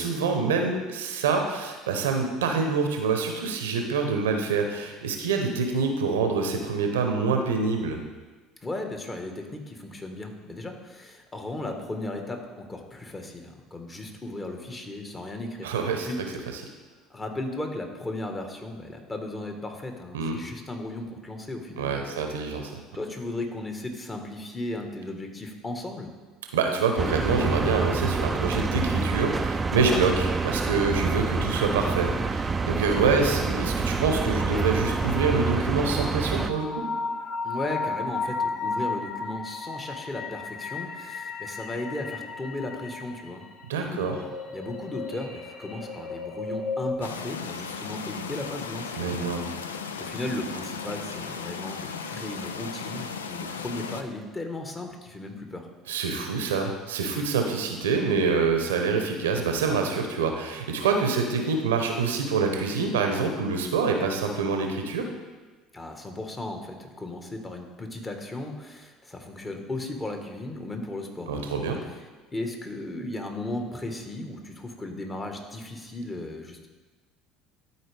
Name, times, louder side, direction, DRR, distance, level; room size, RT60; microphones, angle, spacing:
voice 1, 0.0-8.0 15.6-16.1 20.1-20.4 21.8-22.7 26.5-36.9 43.7-44.2 48.9-49.4 55.9-65.1 71.3-71.8, right 4 dB, 80° right, 4 dB, 0.9 m, -26 dB
voice 2, 8.6-15.7 16.0-16.2 17.1-22.0 22.9-26.1 37.4-43.4 43.7-49.2 50.0-55.7 65.7-71.5 72.3-76.7, left 2 dB, 25° left, 4 dB, 1.4 m, -36 dB
sound 1, 27.0-36.5, right 4 dB, 25° right, 0.4 m, -27 dB
Space drops, 34.4-46.9, left 4 dB, 65° left, 0.9 m, -34 dB
sound 2, 47.0-54.0, left 5 dB, 85° left, 0.4 m, -36 dB
12.5 x 4.4 x 3.4 m, 1.3 s
hypercardioid pair, 65°, 0 cm